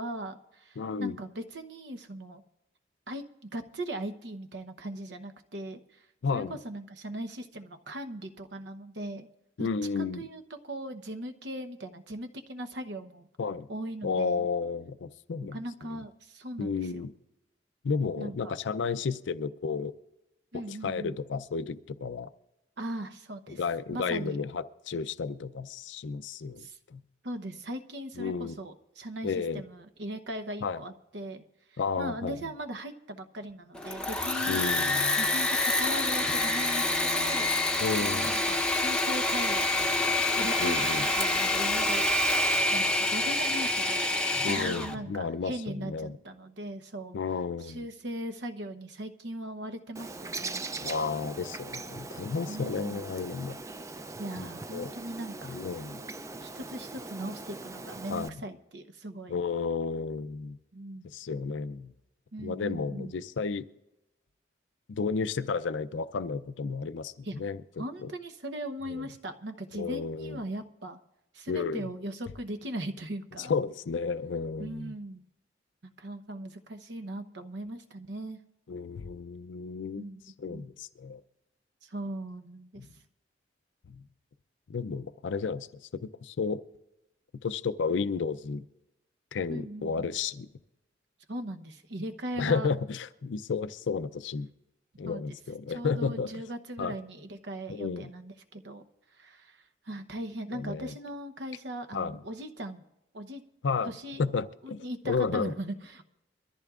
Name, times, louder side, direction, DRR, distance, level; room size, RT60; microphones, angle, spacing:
voice 1, 0.0-2.4 3.1-3.2 3.5-6.1 6.3-9.3 9.6-9.7 10.0-13.3 13.7-14.5 15.4-17.1 18.2-18.5 20.5-21.2 22.8-23.6 23.9-24.4 26.6-26.8 27.2-31.4 31.7-34.6 35.2-37.5 38.0-40.8 41.2-42.1 42.7-44.1 44.4-47.2 47.6-50.6 52.5-53.0 54.2-55.6 56.4-59.4 60.7-61.1 62.3-63.2 67.2-67.3 67.8-71.0 71.3-73.5 74.6-75.2 75.8-78.4 80.0-80.2 80.5-80.7 81.8-82.8 87.9-88.0 89.5-90.1 91.3-92.7 95.0-95.2 95.7-98.8 99.1-102.8 103.1-103.4 103.8-104.2 104.6-106.0, right 1 dB, 75° right, 9 dB, 0.9 m, -39 dB
voice 2, 0.8-1.2 6.2-6.6 9.6-10.2 13.4-13.7 14.0-15.6 16.6-17.1 17.8-19.9 20.7-22.3 23.5-27.0 28.2-28.6 29.2-29.6 30.6-30.8 31.8-32.3 34.5-35.1 37.8-38.3 40.6-41.0 44.3-46.1 47.1-47.8 50.8-53.6 54.4-54.9 55.4-56.0 58.1-58.4 59.3-60.6 61.0-61.9 62.4-63.7 64.9-67.6 68.0-68.1 68.9-69.1 69.7-70.4 71.5-71.9 73.4-74.9 78.7-80.0 80.4-81.2 82.8-82.9 83.9-84.0 84.7-85.7 85.9-86.6 87.4-88.6 89.3-90.5 92.4-94.5 95.0-96.3 96.8-96.9 97.7-98.1 100.5-100.9 101.9-102.2 103.6-103.9 104.2-105.5, left 5 dB, 90° left, 13 dB, 0.5 m, -32 dB
Engine / Mechanisms, 33.7-44.9, left 2 dB, 5° left, 0.7 m, -27 dB
Wind instrument woodwind instrument, 39.8-44.3, equal, 45° right, 2.2 m, -53 dB
Bird, 50.0-58.3, right 3 dB, 15° right, 0.4 m, -41 dB
23.0 x 14.0 x 2.4 m, 0.92 s
head